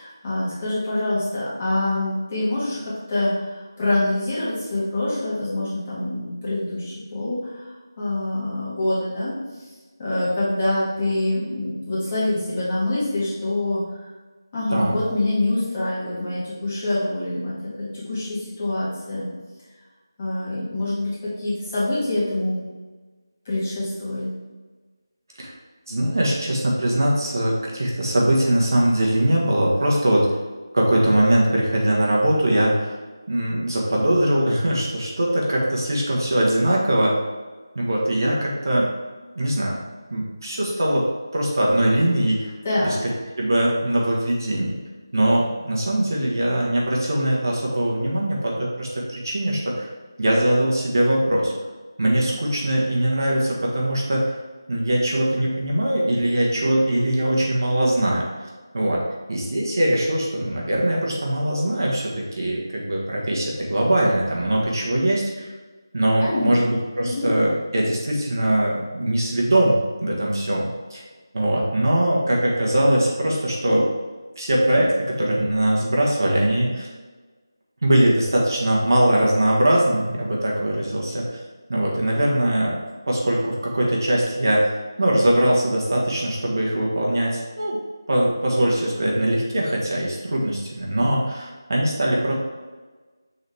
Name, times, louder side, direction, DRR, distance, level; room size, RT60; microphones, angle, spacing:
voice 1, 0.0-9.3 10.0-13.8 14.5-19.3 20.2-22.6 23.4-24.3 42.6-42.9 66.2-66.5 67.0-67.3, left 1 dB, 20° left, -9 dB, 1.7 m, -25 dB
voice 2, 25.9-30.3 30.7-32.9 33.3-37.2 37.7-38.9 39.3-39.8 40.1-42.5 42.8-43.1 43.4-44.7 45.1-49.9 50.2-51.5 52.0-54.4 54.7-58.5 58.7-59.0 59.3-65.5 65.9-71.0 71.3-73.9 74.4-76.9 77.8-81.4 81.7-82.8 83.1-84.7 85.0-87.8 88.1-92.3, right 1 dB, 55° right, -3 dB, 1.6 m, -21 dB
6.9 x 4.0 x 3.5 m, 1.3 s
figure-of-eight pair, 170°, 2 cm